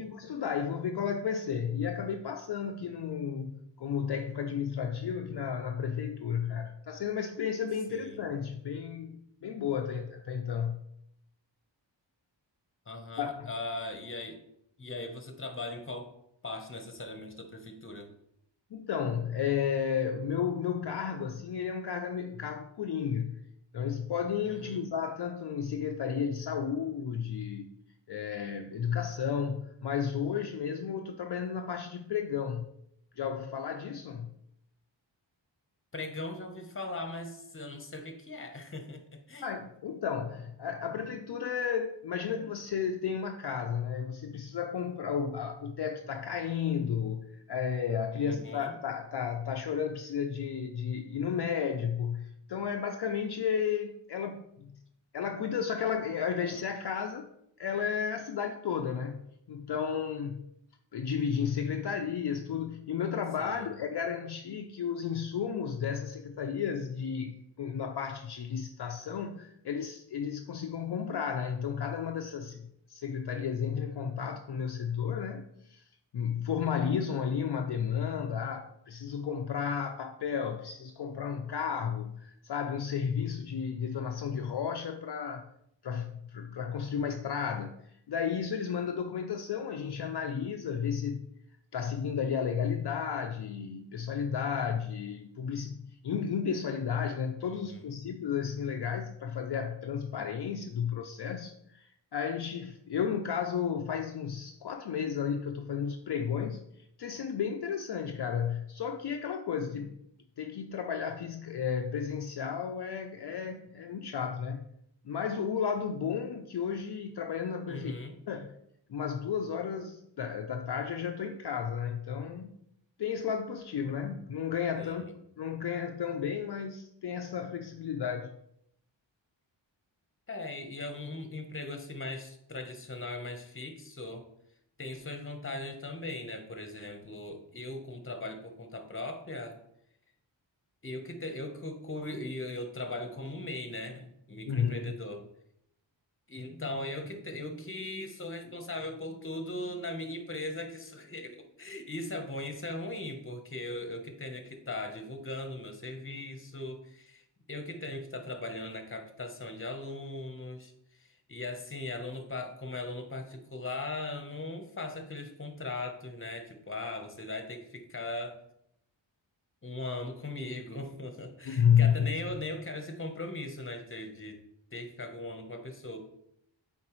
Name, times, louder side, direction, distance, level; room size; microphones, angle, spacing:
voice 1, 0.0-10.8 13.2-13.5 18.7-23.4 23.7-27.7 28.1-32.6 33.2-34.3 39.4-54.8 55.1-57.3 57.6-59.2 59.5-60.5 60.9-72.6 72.9-75.8 76.1-85.5 85.8-87.8 88.1-91.3 91.7-106.6 107.0-110.0 110.4-114.6 115.0-117.9 118.3-118.5 118.9-122.6 123.0-125.1 125.4-128.3 144.5-144.9 171.5-172.1, left 7 dB, 60° left, 0.5 m, -33 dB
voice 2, 7.9-8.2 12.9-14.4 14.8-16.1 16.4-18.1 24.5-24.9 35.9-39.5 48.1-48.8 63.4-63.7 97.5-97.9 117.7-118.1 124.8-125.1 130.3-134.3 134.8-139.6 140.8-145.2 146.3-168.4 169.6-174.4 174.7-176.0, left 2 dB, 25° left, 0.9 m, -39 dB
8.6 x 3.8 x 3.1 m
wide cardioid pair, 85°, 45 cm